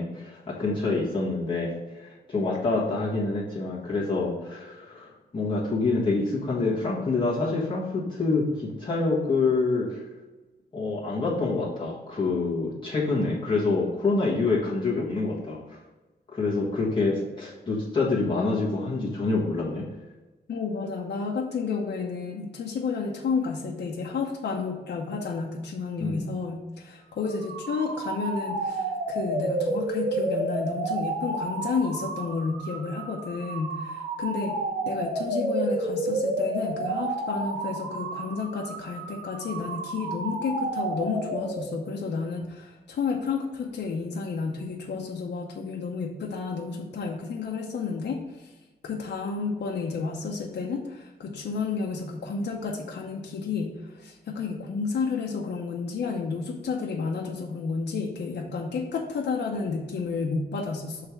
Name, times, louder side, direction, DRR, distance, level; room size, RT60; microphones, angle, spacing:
voice 1, 0.0-10.0 10.7-15.8 16.3-19.8 26.0-26.3, left 3 dB, 30° left, -6 dB, 1.5 m, -27 dB
voice 2, 20.5-34.6 34.8-48.5 48.8-61.1, left 4 dB, 80° left, 1 dB, 0.7 m, -31 dB
sound 1, 27.2-41.9, right 2 dB, 90° right, 1.8 m, -31 dB
6.5 x 3.3 x 5.8 m, 1.1 s
wide cardioid pair, 150°, 18 cm